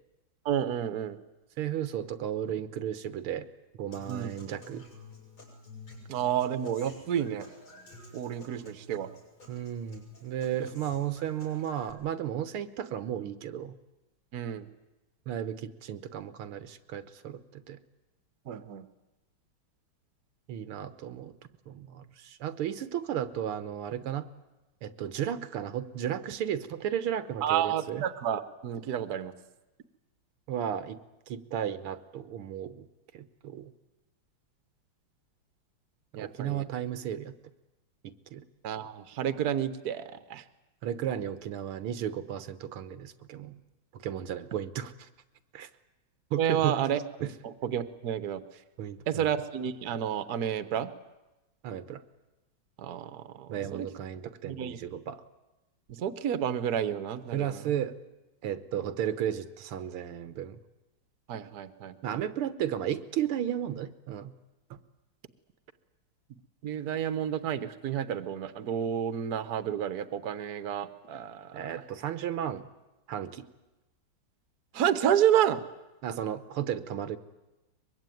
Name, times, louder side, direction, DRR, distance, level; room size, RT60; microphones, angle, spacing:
voice 1, 0.4-1.2 4.1-4.3 6.1-7.5 8.1-9.1 14.3-14.7 18.5-18.9 27.4-29.3 36.1-36.6 38.6-40.4 46.4-47.0 47.4-48.4 49.1-50.9 52.8-53.9 54.5-54.8 55.9-57.8 61.3-62.2 66.6-71.6 74.7-75.6, right 9 dB, 50° right, 12 dB, 1.5 m, -30 dB
voice 2, 1.6-3.5 3.8-4.8 9.5-13.8 15.3-17.8 20.5-21.3 21.7-24.3 24.8-28.1 30.5-31.0 31.3-32.9 33.1-33.7 36.1-37.4 38.0-38.4 40.8-43.6 43.9-45.1 45.5-45.7 46.3-47.3 48.8-49.3 51.6-52.0 53.5-55.2 57.3-58.0 58.4-60.6 62.0-64.3 64.7-64.8 71.5-72.7 73.1-73.5 76.0-77.2, right 10 dB, 85° right, 12 dB, 2.0 m, -34 dB
Human voice / Acoustic guitar, 3.9-11.9, left 2 dB, 70° left, 7.5 m, -51 dB
23.0 x 22.5 x 9.3 m, 1.0 s
omnidirectional pair, 2.3 m